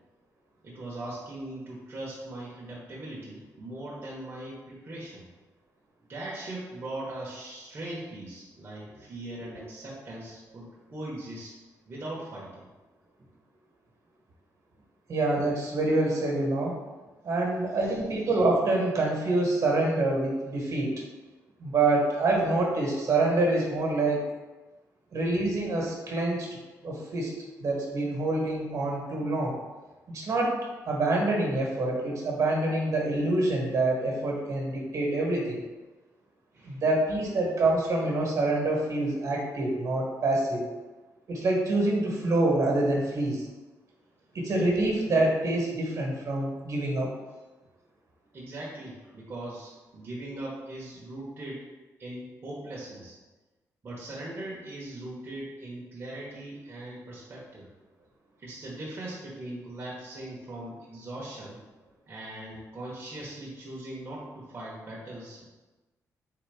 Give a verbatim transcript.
It was asking me to trust my adaptability more than my preparation. That shift brought a strange peace, like fear and acceptance could coexist without fighting. Yeah, that's very well said, you know. And I think people often confuse surrender with defeat. But I've noticed surrender is more like releasing a clenched a fist that's been holding on too long. It's not abandoning effort, it's abandoning the illusion that effort can dictate everything. The peace that comes from, you know, surrender feels active, not passive. It's like choosing to flow rather than freeze. It's a relief that tastes different from giving up. Exactly, because giving up is rooted in hopelessness, but surrender is rooted in clarity and perspective. It's the difference between collapsing from exhaustion and consciously choosing not to fight battles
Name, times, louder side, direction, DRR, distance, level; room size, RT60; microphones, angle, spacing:
voice 1, 0.6-5.2 6.1-11.5 11.9-12.7 17.8-18.0 36.5-36.8 48.3-51.6 52.0-53.2 53.8-57.6 58.4-61.6 62.1-65.5, right 1 dB, 35° right, -6 dB, 1.0 m, -40 dB
voice 2, 15.1-16.8 17.2-20.9 21.6-24.3 25.1-26.5 26.8-29.6 30.1-30.6 30.8-35.6 36.6-40.7 41.3-43.4 44.3-47.1, right 2 dB, 60° right, -1 dB, 1.3 m, -26 dB
3.8 x 2.7 x 4.8 m, 1.2 s
cardioid pair, 120°, 6 cm